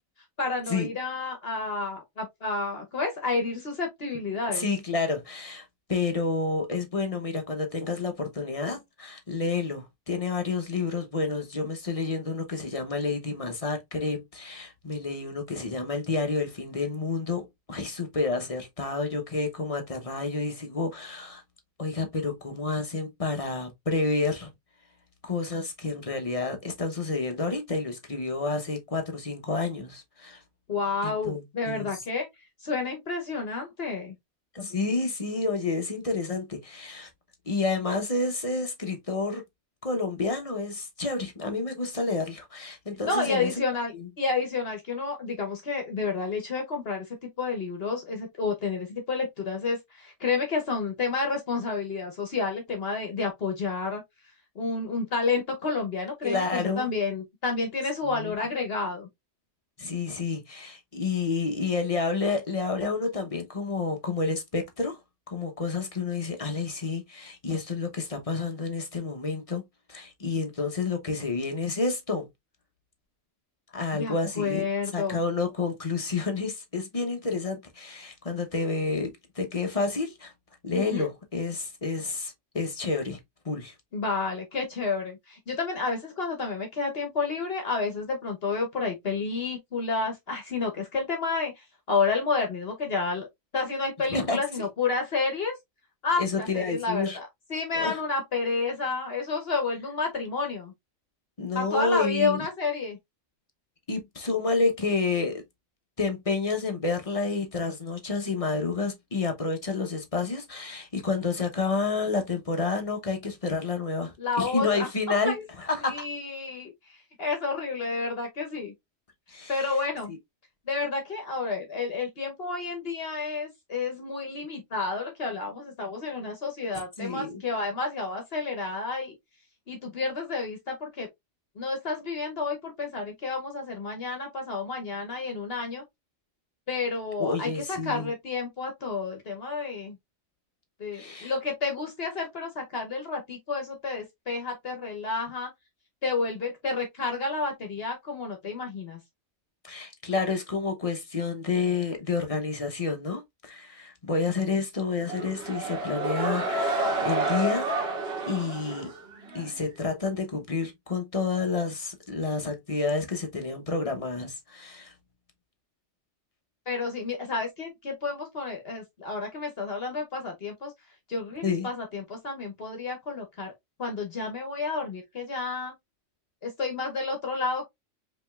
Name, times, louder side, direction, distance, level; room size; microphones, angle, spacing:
voice 1, 0.4-4.7 30.7-32.3 32.6-34.1 43.0-47.1 47.4-54.0 54.5-59.1 74.0-75.2 80.7-81.1 83.9-93.3 93.5-95.5 96.0-100.7 101.5-103.0 114.2-114.9 115.3-115.4 115.8-118.7 119.5-120.1 120.7-129.1 129.7-131.1 131.6-135.8 136.7-140.0 140.8-145.5 146.0-149.0 166.7-170.7 171.1-173.5 173.8-175.7 176.4-177.6, left 4 dB, 60° left, 1.2 m, -30 dB
voice 2, 4.5-21.4 21.8-24.5 25.2-30.4 31.0-31.9 34.5-37.1 37.5-39.4 39.8-43.5 43.9-44.1 56.2-56.9 58.0-58.5 59.8-65.0 65.3-72.3 73.7-74.7 74.9-80.3 80.6-83.2 83.4-83.7 94.1-94.4 96.2-97.2 97.7-98.0 101.4-102.5 103.9-105.4 106.0-116.0 119.3-119.8 120.1-120.2 127.0-127.4 137.2-138.1 140.9-141.3 149.6-157.7 158.3-158.9 159.3-164.9 171.4-171.7, left 4 dB, 35° left, 1.0 m, -29 dB
sound 1, 155.0-159.5, right 2 dB, 60° right, 1.4 m, -29 dB
5.0 x 3.2 x 2.3 m
omnidirectional pair, 1.2 m